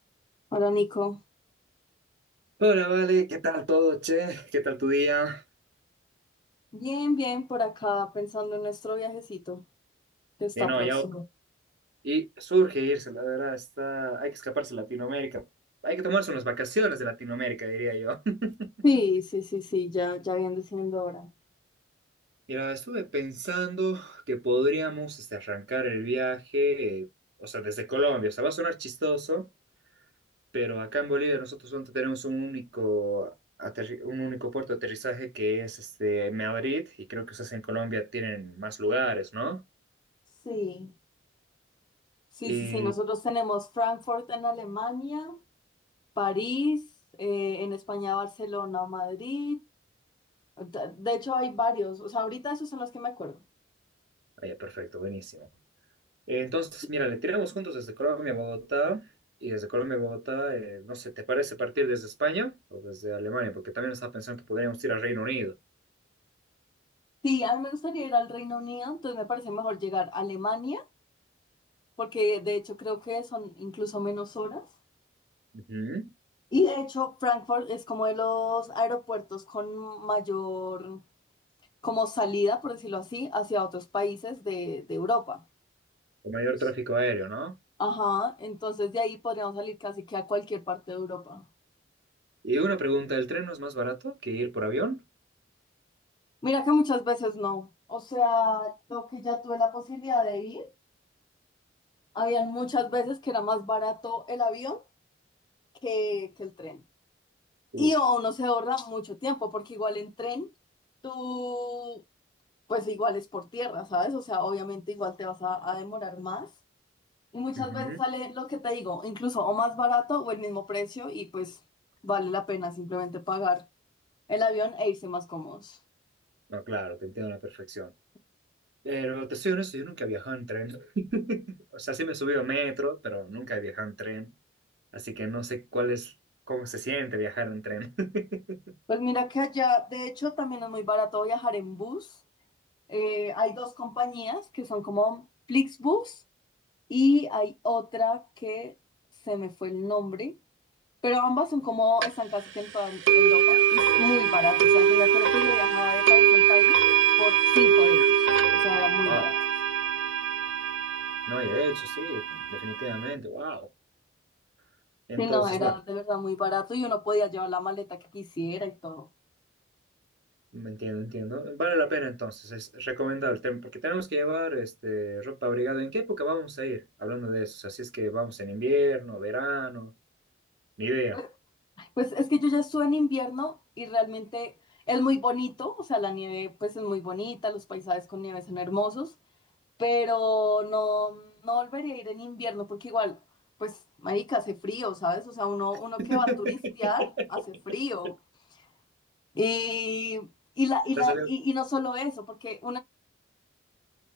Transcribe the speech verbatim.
Hola Nico, Hola, vale, ¿qué tal todo, che? ¿Qué tal tu día? bien, bien por acá pensando en nuestro viajecito que Y está no, ya, próximo. y surge irse, la verdad, está, hay que escaparse de Latinoamérica. Hay que tomarse unas vacaciones de Latinoamérica, diría yo. Sí, sí, sí, sí, ya, ya viene siendo hora. Mira, estuve pensando que podríamos este, arrancar el viaje, eh, o sea, desde Colombia. O sea, va a sonar chistoso, pero acá en Bolivia nosotros solamente tenemos un único, aterri- un único puerto de aterrizaje que es este, Madrid, y creo que ustedes en Colombia tienen más lugares, ¿no? Sí, sí, sí, sí, Y nosotros tenemos Frankfurt en Alemania, París, eh, en España Barcelona, Madrid. De de hecho hay varios, o sea, ahorita esos son los que me acuerdo. Ah, ya, perfecto, buenísimo. Eh, Entonces, mira, le tiramos juntos desde Colombia a Bogotá y desde Colombia a Bogotá, eh, no sé, ¿te parece partir desde España o desde Alemania? Porque también estaba pensando que podríamos ir al Reino Unido. Sí, a mí me gustaría ir al Reino Unido, entonces me parece mejor llegar a Alemania, porque de hecho creo que son incluso menos horas. Ujú. Y de hecho, Frankfurt es como de los aeropuertos con mayor, como salida, por decirlo así, hacia otros países de, de Europa. Con mayor tráfico aéreo, ¿no? Ajá, entonces de ahí podríamos salir casi que a cualquier parte de Europa. Y una pregunta, ¿el tren no es más barato que ir por avión? Mira que muchas veces no. O sea, lo que ya tuve la posibilidad de ir, habían muchas veces que era más barato el avión que, que el tren. Y Uf, uno se ahorra mucho tiempo, porque igual en tren, tú pues igual es por tierra, ¿sabes? O sea, obviamente igual te vas a, a demorar más. Y muchas veces ujú. sale lo que te digo, incluso o más barato o el mismo precio y pues vale la pena simplemente pagar el avión e irse más cómodos. No, claro, te entiendo a la perfección. Pero te soy honesto, yo nunca he viajado en tren. O sea, sí me he subido a metro, pero nunca he viajado en tren. Así que no sé cuál es, cómo se siente viajar en tren. Pues mira que allá, de hecho, también es muy barato viajar en bus. Eh, hay dos compañías que son como Flixbus y hay otra que se me fue el nombre, pero ambas son como, están casi que en toda Europa y es muy barato. O sea, yo me acuerdo que yo viajaba de país en país por cinco euros. O sea, eran muy Wow. baratos. No, y de hecho, sí, definitivamente, wow. Sí, no, Entonces, era bueno, de verdad muy barato y uno podía llevar la maleta que quisiera y todo. me entiendo, entiendo. Vale la pena entonces, es recomendable, tem- porque tenemos que llevar este, ropa abrigada. ¿En qué época vamos a ir? Hablando de eso, o sea, si es que vamos en invierno, verano, ni idea. Pues es que yo ya estuve en invierno y realmente es muy bonito, o sea, la nieve pues es muy bonita, los paisajes con nieve son hermosos, pero no, no volvería a ir en invierno porque igual, pues, marica, hace frío, ¿sabes? O sea, uno, uno que va a turistear hace frío. Y, y, la, y, ¿Estás la, saliendo? y, y no solo eso, porque una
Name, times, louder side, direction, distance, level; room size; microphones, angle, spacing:
voice 1, 0.5-1.2 6.7-9.6 10.4-11.2 18.8-21.3 40.5-40.9 42.4-45.4 46.2-46.8 47.2-49.6 50.6-53.4 67.2-70.8 72.0-74.7 76.5-81.0 81.8-85.4 87.8-91.4 96.4-100.7 102.1-104.8 105.8-106.8 107.8-110.5 111.0-112.0 112.7-116.5 117.3-121.6 122.0-123.6 124.3-125.8 138.9-142.1 142.9-146.2 146.9-148.7 149.3-150.3 151.0-156.7 157.2-158.1 158.6-159.3 165.2-169.1 181.1-181.3 181.8-184.5 184.9-189.1 189.8-193.2 193.6-197.4 197.7-198.1 199.3-200.3 200.6-202.8, left 3 dB, 25° left, 0.3 m, -29 dB
voice 2, 2.6-5.4 10.6-11.0 12.0-15.5 15.8-18.7 22.5-27.1 27.4-29.5 30.5-33.3 33.6-39.6 42.4-42.9 54.4-55.5 56.3-59.0 59.4-65.5 75.5-76.1 86.2-87.5 92.4-95.0 107.7-107.9 117.6-118.0 126.5-127.9 128.8-134.3 134.9-136.1 136.5-138.6 159.1-159.3 161.3-162.2 162.5-163.7 165.1-165.7 170.5-179.9 180.8-181.2 196.0-196.7 197.0-197.3 201.0-201.3, right 1 dB, 60° right, 0.8 m, -30 dB
sound 1, 152.0-152.1 153.1-163.1, right 9 dB, 85° right, 0.4 m, -22 dB
2.6 x 2.0 x 3.4 m
head